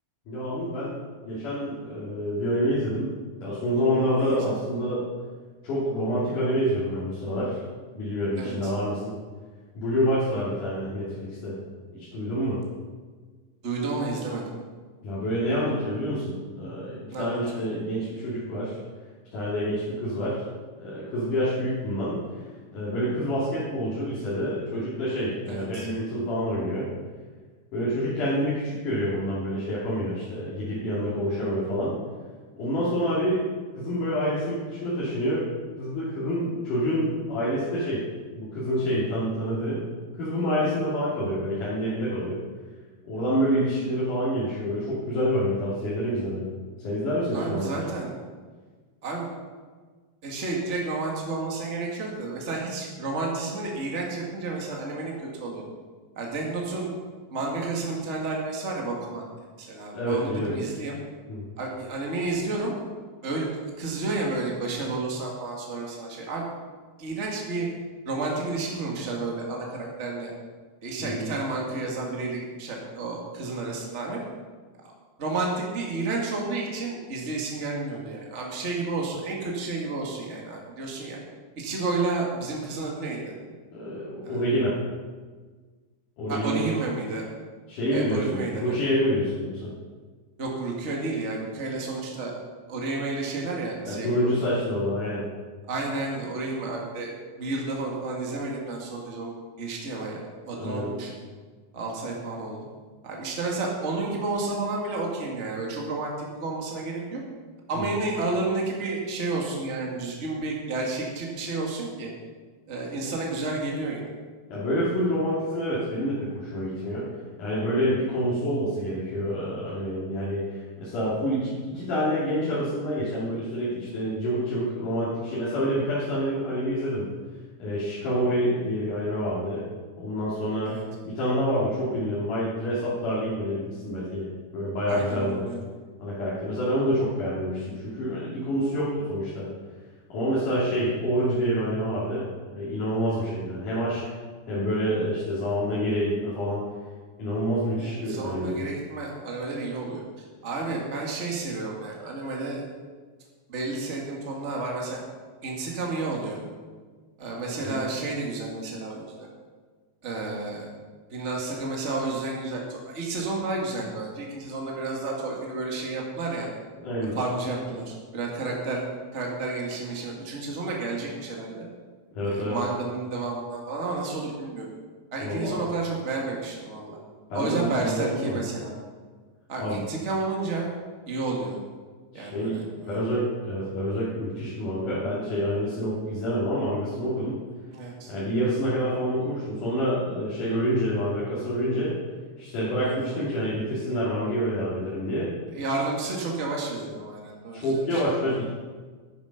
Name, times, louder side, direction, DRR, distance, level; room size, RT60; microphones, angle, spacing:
voice 1, 0.3-5.0 5.6-7.6 7.9-9.1 9.8-11.6 11.9-12.6 15.0-18.8 19.3-20.4 20.8-22.2 22.7-26.9 27.7-32.0 32.6-33.4 33.8-35.4 35.8-38.0 38.3-39.8 40.2-42.4 43.0-46.4 46.8-47.7 59.9-60.6 61.3-61.5 71.0-71.3 83.7-84.7 86.2-86.7 87.7-89.7 93.9-95.3 100.6-100.9 107.7-108.0 114.5-117.1 117.4-127.0 127.6-129.6 130.0-130.7 131.0-135.4 136.0-139.5 140.1-144.0 144.5-146.7 147.2-148.7 157.7-157.8 166.8-167.2 172.1-172.6 175.2-175.6 177.3-178.4 179.6-179.9 182.1-187.4 188.1-191.9 192.4-195.3 197.5-198.5, equal, 65° left, -9 dB, 4.2 m, -27 dB
voice 2, 4.2-4.5 8.4-8.7 13.6-14.5 17.1-17.7 25.5-25.9 47.3-48.1 49.0-49.3 50.2-55.6 56.2-56.9 57.3-59.3 59.6-61.0 61.6-62.7 63.2-63.5 63.8-66.5 67.0-67.7 68.1-70.3 70.8-74.2 75.2-81.2 81.6-83.3 84.2-84.4 86.3-87.3 87.9-88.8 90.4-92.4 92.7-94.5 95.7-97.1 97.4-101.2 101.7-102.6 103.0-107.2 107.7-112.1 112.7-114.0 130.7-130.8 134.9-135.6 147.8-150.0 150.4-152.6 153.5-155.0 155.4-156.4 157.2-159.3 160.0-160.7 161.1-166.5 167.2-168.8 169.1-171.7 172.2-174.7 175.1-177.0 177.3-178.7 179.5-180.7 181.1-181.6 182.1-183.0 187.7-188.1 192.8-193.1 195.5-198.1, right 3 dB, 25° right, -1 dB, 1.9 m, -31 dB
11.0 x 10.5 x 5.9 m, 1.5 s
omnidirectional pair, 3.9 m